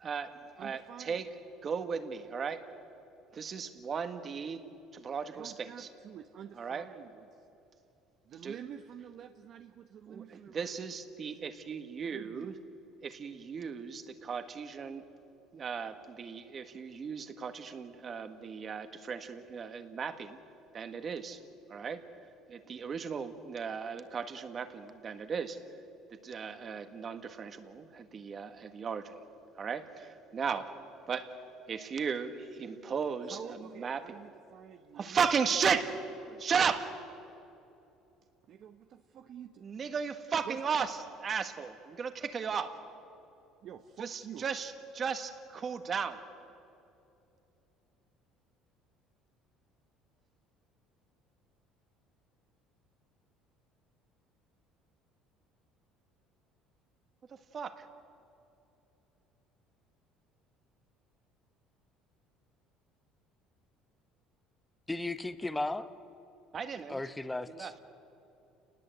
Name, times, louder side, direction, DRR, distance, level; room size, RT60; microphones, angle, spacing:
voice 1, 0.0-1.3 1.6-2.6 3.3-5.9 6.6-6.8 8.4-8.6 10.1-12.5 13.0-15.1 15.5-20.4 20.7-21.4 21.7-22.0 22.5-25.6 26.1-29.2 29.6-30.7 31.1-31.3 31.7-34.0 34.9-36.0 36.4-36.9 39.6-42.8 44.0-46.2 57.3-57.9 66.5-67.0 67.5-67.7, right 6 dB, 35° right, 9 dB, 1.7 m, -35 dB
voice 2, 0.6-1.2 5.2-7.5 8.2-10.8 11.2-11.4 12.1-12.6 33.2-35.2 35.4-35.6 36.2-36.4 38.5-39.6 40.4-40.6 43.6-44.4, right 9 dB, 50° right, 6 dB, 0.9 m, -48 dB
voice 3, 64.9-65.9 66.9-67.7, left 2 dB, 10° left, 12 dB, 1.0 m, -35 dB
29.0 x 19.5 x 7.9 m, 2.8 s
cardioid pair, 120°, 0 cm